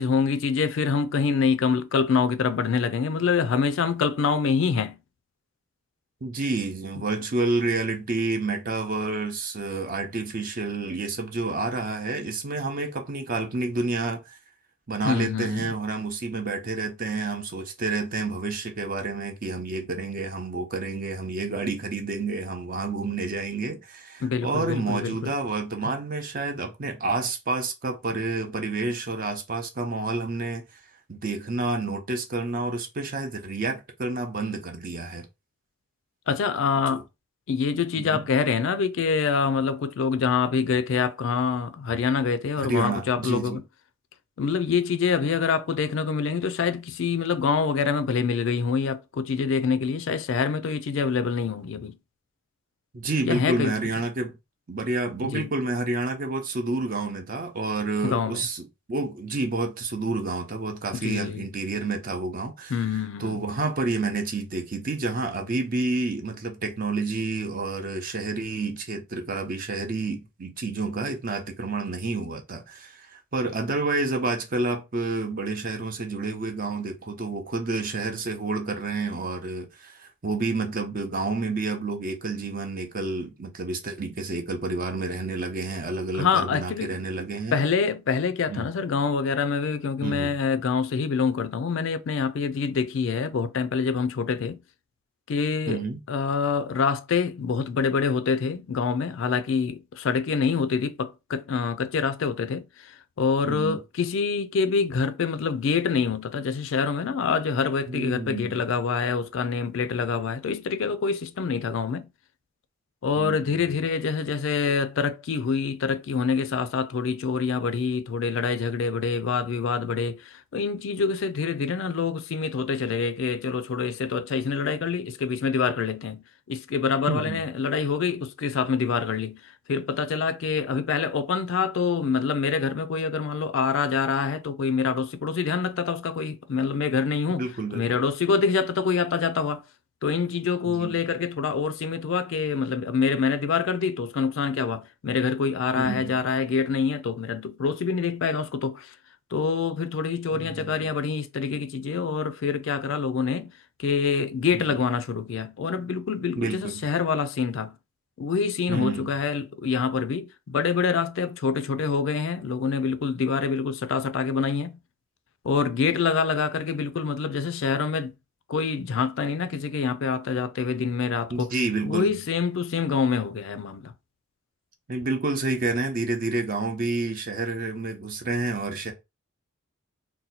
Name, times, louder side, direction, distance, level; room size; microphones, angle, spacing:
voice 1, 0.0-5.0 15.0-15.6 24.2-25.3 36.3-37.0 37.5-43.6 44.4-52.0 53.2-53.7 55.3-55.5 58.0-58.4 60.9-61.5 62.7-63.4 86.1-87.0 87.5-94.6 95.3-112.1 113.0-137.5 137.7-139.6 140.0-148.9 149.3-153.5 153.8-157.8 158.2-164.8 165.4-168.1 168.5-171.5 171.8-173.9, left 5 dB, 65° left, 0.3 m, -26 dB
voice 2, 6.2-14.3 14.9-30.6 31.1-35.3 36.9-37.0 38.0-38.3 42.6-43.6 52.9-54.4 54.7-58.6 58.9-62.8 63.2-87.6 88.5-88.7 90.0-90.3 95.7-96.0 103.5-103.8 107.9-108.6 113.2-113.6 127.1-127.4 137.4-137.8 140.6-141.0 145.8-146.2 150.3-150.8 154.5-154.8 156.4-156.8 158.7-159.1 171.3-172.1 174.9-178.9, right 3 dB, 40° right, 0.6 m, -29 dB
2.7 x 2.2 x 4.0 m
head